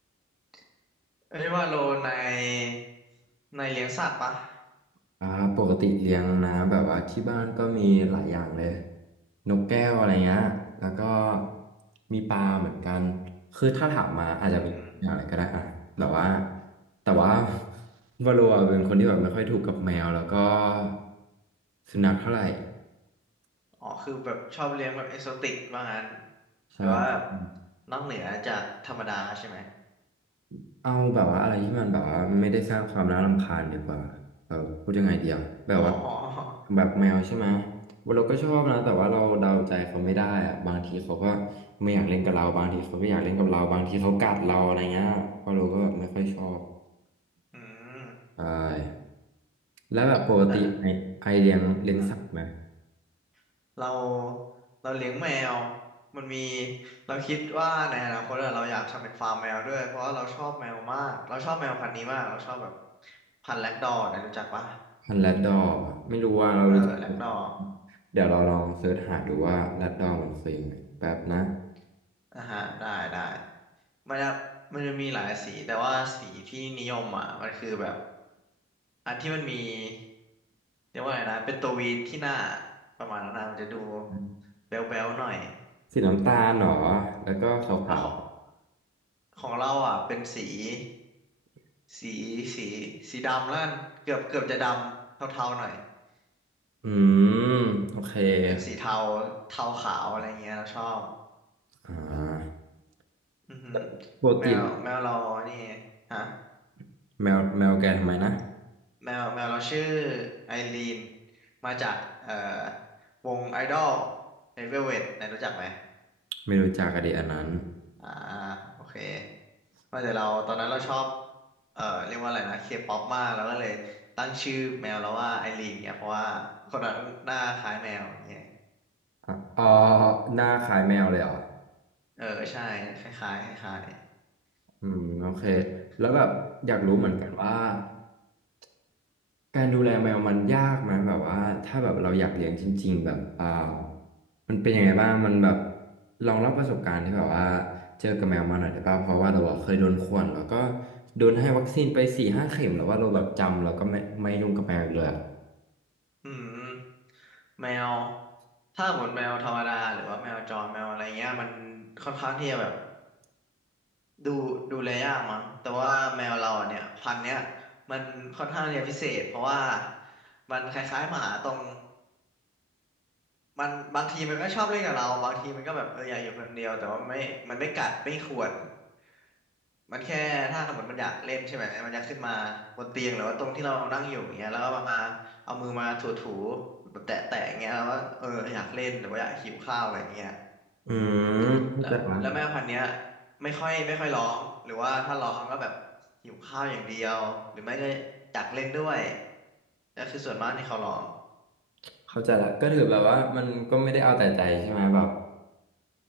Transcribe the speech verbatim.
เอ้ยว่าโลในในเลี้ยงสัตว์ปะอ่าปกติเลี้ยงนะแบบว่าที่บ้านก็มีหลายอย่างเลยนกแก้วอะไรเงี้ยแล้วก็มีปลาเหมือนกันคือถ้าถามมาอาจจะมีอืมอย่างไรก็ได้อะแต่ว่าแต่ว่าวาโลอะเป็นคนที่แบบไม่ค่อยถูกกับแมวแล้วก็สุนัขเท่าไหร่อ๋อคือแบบชอบเลี้ยงแบบเอกโซติกว่างั้นหรือว่าใช่แบบนอกเหนือจากธรรมดาใช่ไหมเอาแบบว่าอะไรที่มันแบบว่าไม่ได้สร้างความน่ารำคาญดีกว่าแบบพูดยังไงเดียวแบบอ๋ว่าอแบบแมวใช่ไหมเราก็ชอบนะแต่ว่าเราเดาใจเขาไม่ได้อะบางทีเขาก็ไม่อยากเล่นกับเราบางทีเขาก็อยากเล่นกับเราบางทีเขากัดเราอะไรเงี้ยเพราะเราก็แบบไม่ค่อยชอบอืมใช่แล้วแบบปกติไอแต่ไอเลี้ยงเลี้ยงสัตว์ไหมเราเราเลี้ยงแมวมันมีเราคิดว่าในอนาคตอะเราอยากทำเป็นฟาร์มแมวด้วยเพราะว่าเราชอบแมวมากเราชอบแมวพันธุ์นี้มากเราชอบแบบพันธุ์แล็กดอร์นะรู้จักปะพันธุ์แรดดอร์ไม่รู้ว่าเราเออรู้จักแล็กดอร์เดี๋ยวเราลองเสิร์ชหาดูว่าแรดดอร์มันคือยังไงแบบนะอ่าฮะได้ได้มันจะมันจะมีหลายสีแต่ว่าสีที่นิยมอ่ะมันคือแบบอันที่มันมี เรียกว่าไงนะเป็นตัววีที่หน้าประมาณนั้นนะมันจะดูแบ๊วๆหน่อยสีน้ำตาลเหรอแล้วก็ขาวแล้วของของเราอ่ะเป็นสีสีสีสีดำแล้วกันเกือบเกือบจะดำเทาๆหน่อยๆอืมโอเคเป็นสีเทาเทาขาวอะไรเงี้ยเราชอบอ่าอือหือแมปกติ วแมวเรานี่ฮะแมวแมวแกทำไมนะแมวแมวเราชื่อไอรีนมาจากเอ่อวงไอดอลเอเวอร์เวทนายรู้จักไหม ไม่รู้จักกันดีอันนั้นอ่าโอเคว่าแต่เราตอนนั้นเราชอบเอ่อเรียกว่าอะไรนะเคป๊อปมากแล้วก็เลยตั้งชื่อแมวแล้วว่าไอรีนเนี่ยเพราะว่าคนนั้นหน้าคล้ายแมวอย่างเงี้ยอ่ะอ๋อหน้าคล้ายแมวเลยเหรอเออใช่คล้ายๆคล้ายอืมโอเคแล้วแบบอยากรู้เหมือนกันว่าการดูแลแมวมันยากไหมแบบว่าถ้าแบบเราอยากเลี้ยงจริงๆแบบอ่ามันเป็นยังไงบ้างมันแบบลองเล่าประสบการณ์ที่แบบว่าเจอกับแมวมาหน่อยได้ป่ะเพราะว่าเราอะเคยโดนข่วนแล้วก็โดนให้วัคซีนไปสี่ห้าเข็มแล้วว่าเราแบบจำแล้วก็ไม่ไม่ยุ่งกับแมวอีกเลยอะๆอืมแมวถ้าหมดแมวธรรมดาหรือว่าแมวจรแมวอะไรเงี้ยมันค่อนข้างที่จะแบบดูดูแลยากมั้งแต่ว่าแมวเราเนี่ยพันธุ์เนี้ยมันค่อนข้างที่จะพิเศษเพราะว่ามันคล้ายๆหมาตรง มันบางทีมันก็ชอบเล่นกับเราบางทีมันก็แบบเอออยากอยู่คนเดียวแต่ว่าไม่มันไม่กัดไม่ข่วนมันแค่ถ้าสมมติมันอยากเล่นใช่ไหมมันจะขึ้นมาบนเตียงหรือว่าตรงที่เรานั่งอยู่อย่างเงี้ยแล้วก็มาเอามือมาถูๆแบบแตะๆอย่างเงี้ยแล้วว่าเอออยากเล่นหรือว่าอยากหิวข้าวอะไรอย่างเงี้ยอืมเข้าแล้วใจละแล้วแม่พันธุ์เนี้ยไม่ค่อยไม่ค่อยร้องหรือว่าถ้าร้องก็แบบหิวข้าวอย่างเดียวหรือไม่ก็อยากเล่นด้วยนั่นคือส่วนมากที่เขาร้องเข้าใจละก็ถือแบบว่ามันก็ไม่ได้เอาแต่ใจใช่ไหมแบบ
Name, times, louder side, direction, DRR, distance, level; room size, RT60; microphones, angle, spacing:
voice 1, 1.3-2.8 3.5-4.6 14.7-14.9 23.8-26.2 26.8-27.2 27.9-29.7 35.7-36.6 47.5-48.1 50.5-50.6 52.0-52.1 53.8-54.4 54.8-55.7 56.1-62.7 63.0-63.2 63.4-64.8 66.7-67.5 72.3-73.4 74.1-74.3 74.7-77.9 79.1-80.0 80.9-82.6 83.0-84.0 84.7-85.5 87.9-88.1 89.4-90.9 91.9-93.8 94.1-94.9 95.2-95.8 98.5-101.1 103.5-103.9 104.4-105.8 106.1-106.3 109.0-111.1 111.6-112.0 112.2-112.7 113.2-114.1 114.6-115.8 118.0-119.3 119.9-121.1 121.8-128.5 132.2-133.8 156.2-156.8 157.2-158.1 158.7-162.7 164.2-170.1 170.5-171.8 173.6-178.7 179.9-186.6 187.1-190.3 191.8-192.9 193.4-195.7 196.2-198.0 198.3-199.1 200.0-201.1, equal, ahead, -2 dB, 1.1 m, -32 dB
voice 2, 5.2-8.8 9.5-11.4 12.1-13.2 13.5-14.7 15.0-15.7 16.0-16.5 17.1-17.6 18.2-21.0 21.9-22.6 26.8-27.0 27.3-27.5 30.5-34.1 34.5-35.9 36.7-37.7 38.1-41.5 41.8-46.6 48.4-48.9 49.9-52.5 65.1-67.2 67.6-67.7 68.1-71.5 84.1-84.3 85.9-88.1 96.8-98.6 101.8-102.5 103.9-104.6 107.2-108.4 116.5-117.6 129.3-131.4 134.8-135.7 136.0-137.8 139.5-143.9 144.5-145.7 146.2-147.7 148.0-150.8 151.2-155.2 190.9-192.3 202.1-205.1, right 3 dB, 85° right, 7 dB, 0.7 m, -24 dB
15.0 x 5.9 x 2.4 m, 0.93 s
head